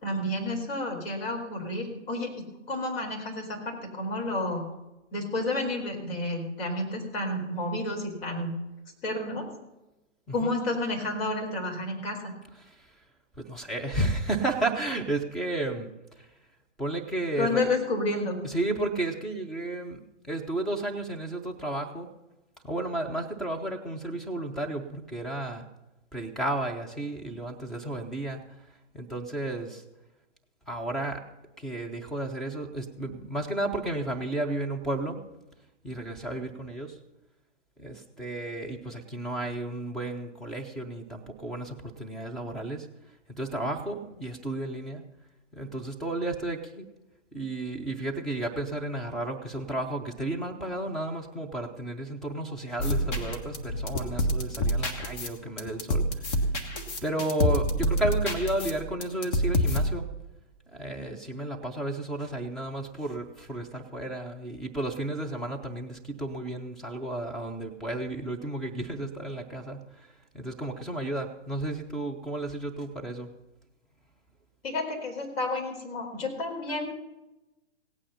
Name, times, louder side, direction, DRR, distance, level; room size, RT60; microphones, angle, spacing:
voice 1, 0.0-4.6 5.1-8.6 9.0-9.5 10.3-12.2 17.3-18.4 74.6-76.9, left 2 dB, 55° left, 1 dB, 4.4 m, -30 dB
voice 2, 12.6-12.9 13.4-15.9 16.2-16.3 16.8-17.7 18.4-22.1 22.6-25.7 26.1-28.7 28.9-29.8 30.7-31.2 31.6-35.2 35.8-37.0 37.8-42.9 43.4-45.0 45.5-46.9 47.3-56.5 57.0-60.1 60.7-73.3 76.7-76.8, right 2 dB, ahead, 2 dB, 0.4 m, -33 dB
sound 1, 52.8-60.0, equal, 35° left, 1.7 m, -28 dB
17.0 x 8.8 x 5.6 m, 1.0 s
hypercardioid pair, 130°, 37 cm